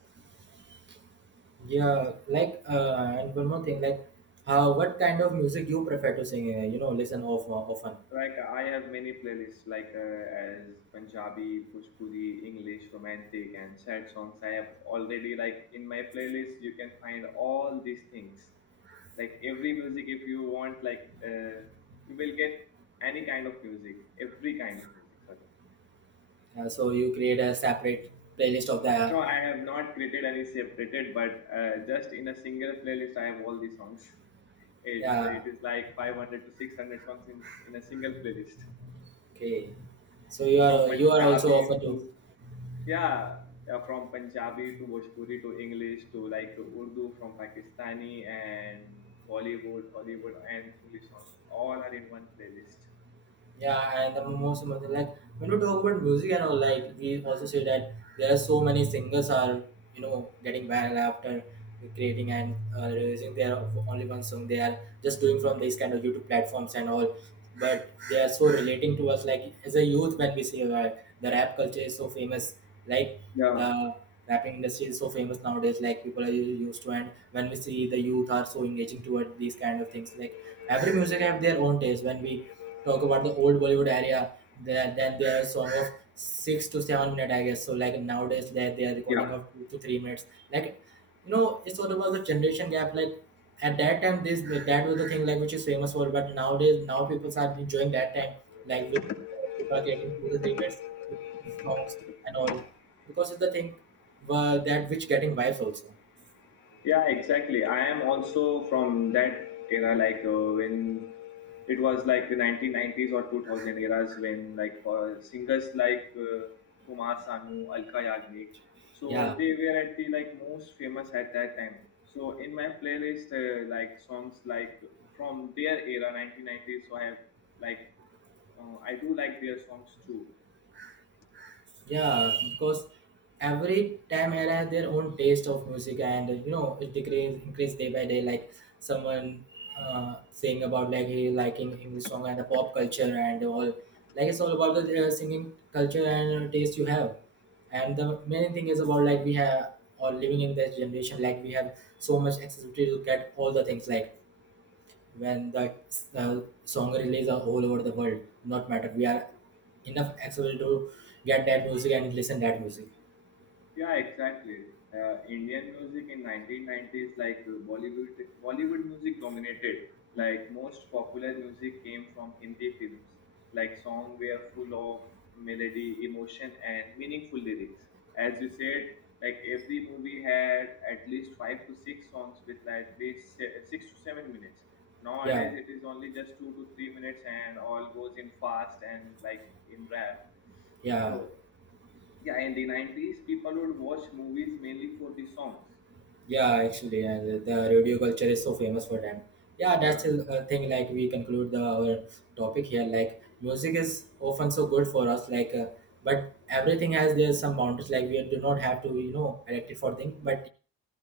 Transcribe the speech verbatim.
Yeah, like uh, and one more thing, like uh, what kind of music you prefer to sing? Uh, you know, listen of, uh, often. Like I have many playlists like uh, as Punjabi, Bhojpuri, English, romantic, and sad songs. I have already like in my playlist. You can find all these things. Like every music, if you want, like uh, you will get any kind of music, every kind of music. Sorry. Uh, so you create a separate playlist of the. No, I have not created any separated, but uh, just in a single playlist, I have all the songs. It Yeah. it is like five hundred to six hundred songs in in a single playlist Okay. So you from are you are also Punjabi often to. to yeah, yeah, from Punjabi to Bhojpuri to English to like Urdu, from Pakistani and Bollywood, Hollywood and English songs. All are in one playlist. Yeah, and the most important, like when we talk about music and all, like we also say that there are so many singers are you know getting viral after creating and uh, releasing their only one song. They are just doing from these kind of YouTube platforms and all, but they are so relating to us. Like as a youth, when we say uh, the rap culture is so famous, like Yeah, the rapping industry is so famous nowadays. Like people are u- used to, and when we see the youth are so engaging toward these kind of things, like every music have their own taste. When we talk about the old Bollywood area, there then there are song of six to seven minute, I guess. So like nowadays they they are recording yeah, of two to three minutes. Like you know, it's all about the generation gap. Like at that time, this that was the thing like which is famous for. But nowadays, now people are enjoying that time. Like with people are getting two to three minutes songs and all because it's the thing uh, that which getting vibes also. yeah. Exactly. I am also from that era, like uh, when it was like the nineteen nineties or two thousand eras when like for singers like uh, Kumar Sanu, Alka Yagnik, so Yeah, they were at the like most famous at that time. So in my playlist, uh, like songs like from their era, nineteen nineties, so I have like uh, I do like their songs too. yeah, because every time era has their own taste of music, and you know it decrease increase day by day. Like someone uh, saying about like he liking English song and the pop culture and all. Like it's all about the uh, singing culture and taste you have. And the main thing is about like we have or living in this generation, like we have so much accessibility to get all the things like when that uh, song release are all over the world, not matter, we are enough accessible to get that music and listen that music. Yeah, exactly. Uh, Indian music in nineteen nineties, like uh, Bollywood, Bollywood music dominated. Like most popular music came from Hindi films. Like songs were full of melody, emotion, and meaningful lyrics. As you said, like every movie had at least five to six songs with like at least se- six to seven minutes. Yeah, Nowadays, it is only just two to three minutes, and all goes in fast and like in rap. yeah, So yeah, in the nineties, people would watch movies mainly for the songs. yeah, actually, and the the radio culture is so famous for them. Yeah, Yeah, that's a a thing. Like we conclude the our topic here. Like music is often so good for us. Like, uh, but everything has there's some boundaries. Like we do not have to you know addict it for things, but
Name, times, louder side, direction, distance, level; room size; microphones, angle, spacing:
voice 1, 1.6-4.0 4.5-8.0 26.5-28.1 28.4-29.1 35.0-35.4 37.4-37.6 38.0-38.2 38.6-39.1 39.4-39.9 40.4-42.0 42.4-43.0 53.6-59.6 60.0-61.4 61.8-67.2 67.6-71.0 71.2-72.5 72.9-73.1 73.6-73.9 74.3-80.3 80.7-82.4 82.8-84.3 84.6-85.9 86.2-89.4 89.7-90.2 90.5-90.7 91.3-93.2 93.6-98.3 98.7-99.0 99.4-100.7 101.6-101.9 102.2-102.6 103.2-103.7 104.2-105.8 119.1-119.3 130.8-130.9 131.4-131.5 131.9-132.8 133.4-138.4 138.9-143.8 144.1-147.1 147.7-149.7 150.0-151.7 152.0-154.1 155.1-155.7 156.1-159.3 159.8-160.9 161.2-162.9 185.2-185.5 190.8-191.2 196.3-199.2 199.6-202.0 202.4-203.1 203.4-205.7 206.0-210.5, right 4 dB, 40° right, 1.3 m, -28 dB
voice 2, 8.1-18.3 19.2-21.7 22.1-22.6 23.0-25.0 25.3-25.4 29.1-34.1 34.8-38.5 40.7-42.0 42.9-52.7 60.6-60.7 73.3-73.7 79.9-81.3 82.4-83.2 89.1-89.4 98.2-102.6 106.5-116.5 116.9-118.5 119.0-121.8 122.1-124.9 125.2-127.2 127.6-127.9 128.6-130.3 163.8-169.8 170.1-173.0 173.5-175.1 175.3-177.7 178.1-178.9 179.2-184.5 185.0-189.4 189.7-190.2 191.1-191.3 192.2-195.6 199.8-200.0, left 9 dB, 75° left, 2.2 m, -34 dB
18.0 x 14.5 x 2.5 m
cardioid pair, 90°, 30 cm